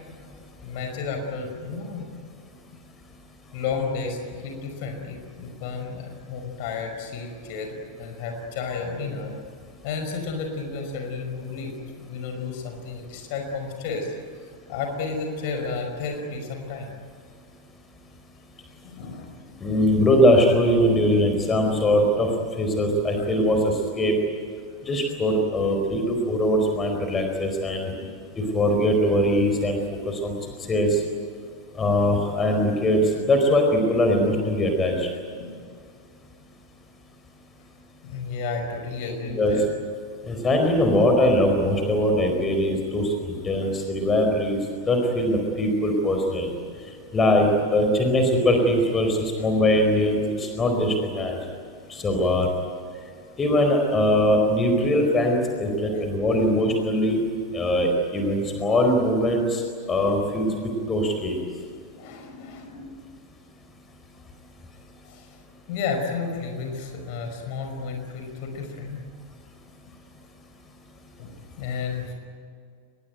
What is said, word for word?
matches after you know long days feel different if you come home tired, sit chair and have chai or dinner and sit on the T V and suddenly you lift, you know, lose something, distract from stress. Art plays a tra- uh, therapy sometime. Mm, bro, the story during exams or tough phases, I feel was escape. Just for uh, three to four hours, mind relaxes and you forget worries and focus on success uh, and wickets. That's why people are emotionally attached. Yeah, I totally agree with Yes. that. Yes, and you know what I love most about I P L is those intense rivalries that feel the people personal. Like uh, Chennai Super Kings versus Mumbai Indians, it's not just a match, it's a war. Even uh, neutral fans get involved emotionally. Uh, even small moments uh, feels big those games. Yeah, absolutely. With uh, small point feel so different. And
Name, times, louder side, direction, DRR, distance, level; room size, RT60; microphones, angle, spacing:
voice 1, 0.6-2.0 3.5-9.4 9.8-14.1 14.4-16.9 18.8-19.5 21.1-21.2 23.1-23.3 26.0-26.1 27.9-28.2 30.4-30.5 35.4-35.6 38.0-39.7 43.6-43.7 49.4-49.5 55.9-56.0 61.9-63.0 65.0-65.4 65.7-69.0 69.8-69.9 71.2-72.1, left 4 dB, 50° left, 4 dB, 5.4 m, -32 dB
voice 2, 19.6-22.3 22.6-24.1 24.9-27.9 28.4-29.8 30.1-30.3 30.7-31.0 31.8-35.1 39.3-39.5 40.2-44.6 44.9-46.5 47.1-51.4 51.9-52.5 53.4-57.2 57.5-59.6 59.9-60.5 60.9-61.4, left 1 dB, 20° left, 3 dB, 4.5 m, -21 dB
25.5 x 22.0 x 9.3 m, 2.2 s
figure-of-eight pair, 90°, 0 cm